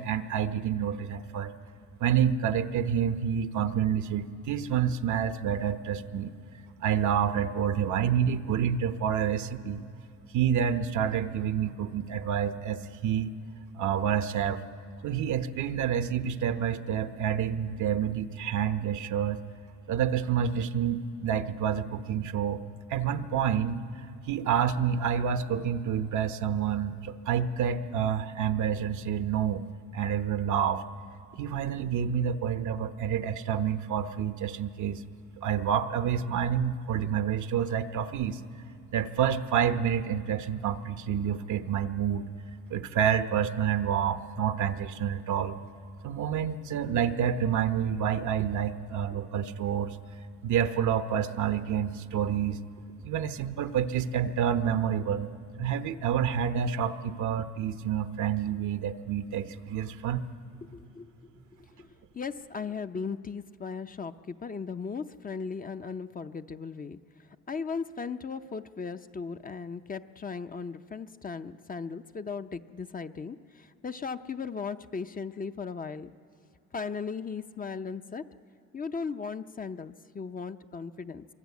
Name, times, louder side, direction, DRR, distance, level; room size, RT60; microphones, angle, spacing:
voice 1, 0.0-1.5 2.0-6.3 6.8-9.8 10.3-13.3 13.7-14.6 15.0-19.4 19.9-22.6 22.9-23.8 24.3-29.7 29.9-30.9 31.4-35.0 35.4-38.4 38.9-42.3 42.7-45.6 46.0-50.0 50.4-52.6 53.0-55.3 55.6-60.2, right 8 dB, 75° right, 10 dB, 1.0 m, -28 dB
voice 2, 60.6-61.9 62.1-76.1 76.7-78.3 78.7-81.3, left 5 dB, 30° left, 9 dB, 0.7 m, -37 dB
25.5 x 24.0 x 8.3 m, 2.8 s
cardioid pair, 90°, 30 cm